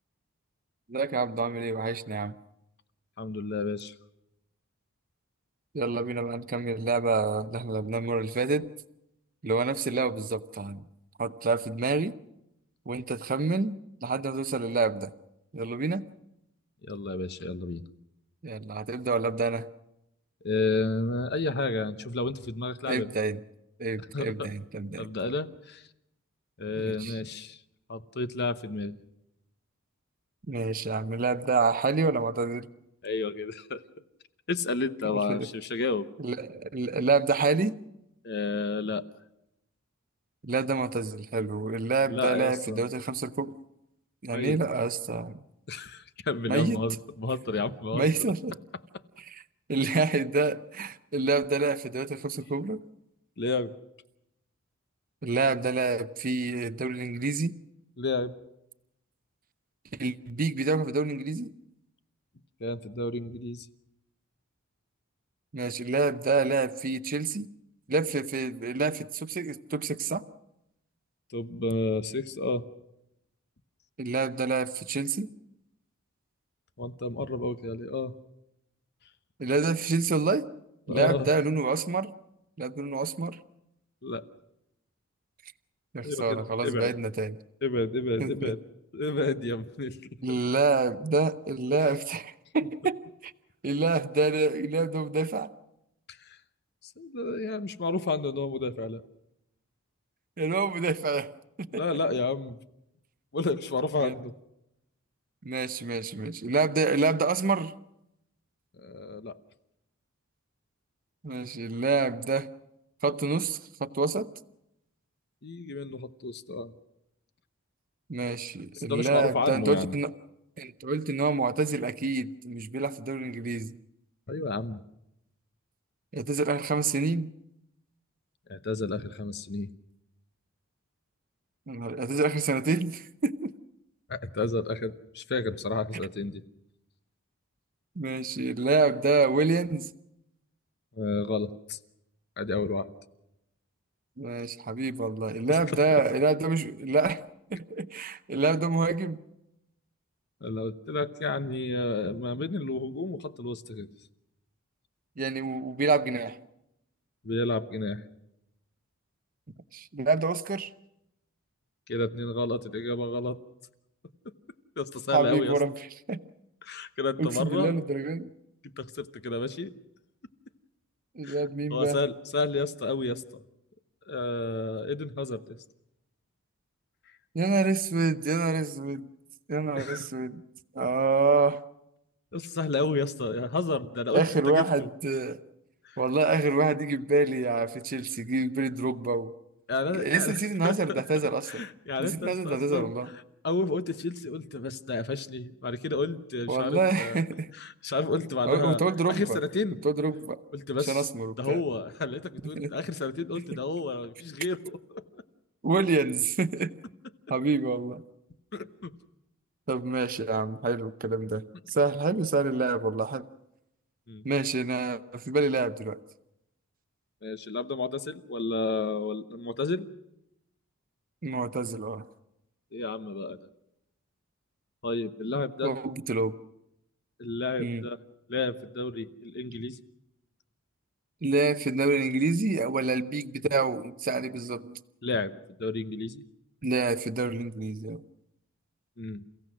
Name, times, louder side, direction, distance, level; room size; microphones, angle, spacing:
voice 1, 0.9-2.3 5.7-8.6 9.4-10.8 11.2-12.1 12.9-15.1 15.5-16.0 18.4-19.7 22.9-23.4 23.8-25.1 26.8-27.2 30.5-32.7 35.3-35.5 36.2-37.8 40.4-43.5 44.2-45.4 46.5-46.8 47.9-48.6 49.3-49.4 49.7-52.8 55.2-57.5 60.0-61.5 65.5-67.5 67.9-70.2 74.0-75.3 79.4-80.4 80.9-82.1 82.6-83.4 85.9-87.4 88.2-88.5 90.2-93.3 93.6-95.5 100.4-101.3 101.6-101.8 104.0-104.1 105.4-107.7 111.2-112.5 113.0-114.3 118.1-120.1 120.6-123.8 126.1-127.3 131.7-133.5 138.0-139.9 144.2-147.2 147.5-149.2 155.2-156.4 159.7-160.7 165.1-165.7 166.1-166.2 167.2-168.3 171.1-172.0 177.3-179.1 179.5-180.4 180.7-181.6 184.1-185.4 186.0-189.3 189.9-191.6 192.0-193.1 196.5-197.5 198.4-199.4 199.8-200.4 200.9-201.6 202.6-202.7 205.6-206.7 207.3-208.0 209.7-211.4 211.7-213.2 214.2-216.0 221.2-222.1 225.6-226.3 227.6-227.9 231.2-234.8 236.6-238.0, right 3 dB, 45° right, 0.7 m, -27 dB
voice 2, 3.2-3.9 16.8-17.8 20.4-23.1 24.1-24.5 25.0-25.8 26.6-27.6 27.9-28.9 33.0-33.8 34.5-36.1 38.2-39.0 42.1-42.8 44.3-44.6 45.7-48.1 53.4-53.7 58.0-58.3 62.6-63.7 71.3-72.6 76.8-78.1 80.9-81.3 84.0-84.2 86.0-86.9 87.6-88.6 88.9-90.0 90.3-90.4 97.0-99.0 101.7-102.6 103.3-104.3 108.8-109.4 115.4-116.7 118.9-119.9 124.3-124.8 128.5-129.7 134.1-136.4 141.0-141.8 142.4-142.9 150.4-153.9 157.2-158.0 161.9-163.4 164.8-165.6 166.6-167.7 168.8-169.7 171.2-171.4 171.7-173.4 174.1-175.6 179.7-180.1 182.3-184.9 189.7-190.3 190.6-191.0 191.5-192.9 193.4-197.2 197.6-198.8 199.1-199.8 200.5-201.1 201.4-205.2 208.5-208.9 214.1-214.2 217.2-219.9 222.7-223.4 224.8-225.7 227.2-228.0 228.3-229.8 235.0-236.2 239.0-239.2, left 3 dB, 55° left, 0.9 m, -31 dB
29.0 x 16.0 x 6.3 m
head